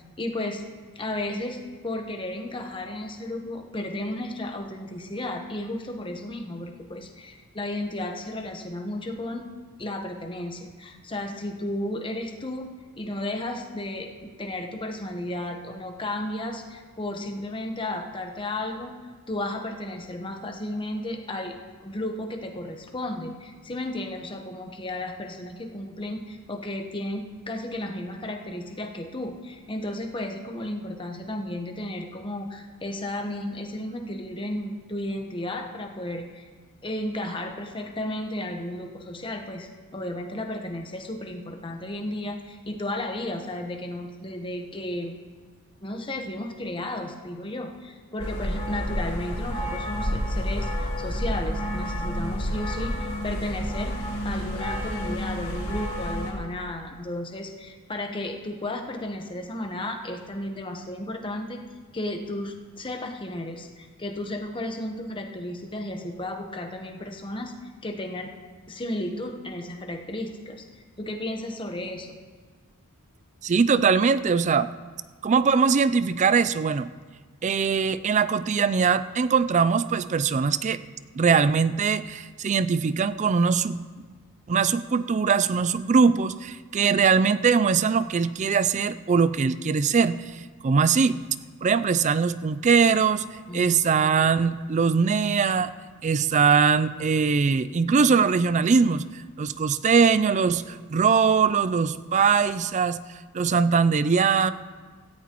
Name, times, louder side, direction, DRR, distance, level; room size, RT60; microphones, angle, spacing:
voice 1, 0.2-0.6 0.9-9.5 9.8-12.7 13.0-19.0 19.3-36.5 36.8-45.2 45.8-61.7 61.9-67.6 67.8-68.3 68.7-72.2 93.5-93.8, left 1 dB, 25° left, 4 dB, 1.1 m, -33 dB
sound 1, 48.2-56.3, equal, 80° left, 3.1 m, -29 dB
voice 2, 73.4-74.7 75.2-76.9 77.4-80.8 81.1-83.8 84.5-91.2 91.6-93.2 93.5-95.7 96.0-99.0 99.4-103.0 103.3-104.5, right 5 dB, 35° right, 15 dB, 0.3 m, -21 dB
17.0 x 14.0 x 3.0 m, 1.5 s
head